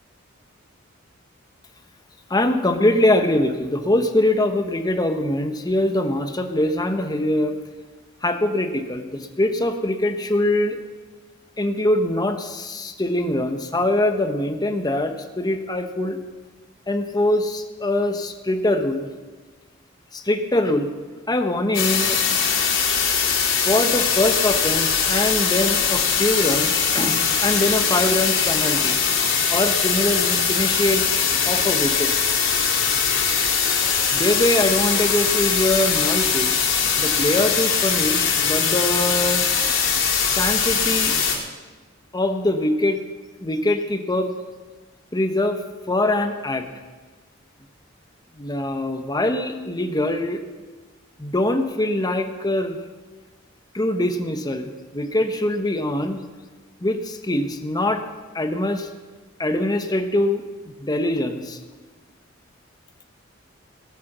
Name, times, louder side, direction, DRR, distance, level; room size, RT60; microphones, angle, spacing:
voice 1, 2.3-7.5 8.2-10.8 11.6-16.2 16.9-19.1 20.1-20.9 21.3-22.2 23.7-31.1 31.4-32.1 33.0-33.2 34.1-36.6 37.0-39.4 40.4-41.1 42.1-43.0 43.4-44.3 45.1-45.6 45.9-46.7 48.4-50.4 51.2-52.8 53.7-56.2 56.8-58.0 58.3-58.9 59.4-61.6, left 1 dB, 20° left, 6 dB, 1.0 m, -23 dB
sound 1, 21.7-41.4, left 6 dB, 75° left, 3.8 m, -21 dB
18.5 x 8.4 x 6.1 m, 1.3 s
head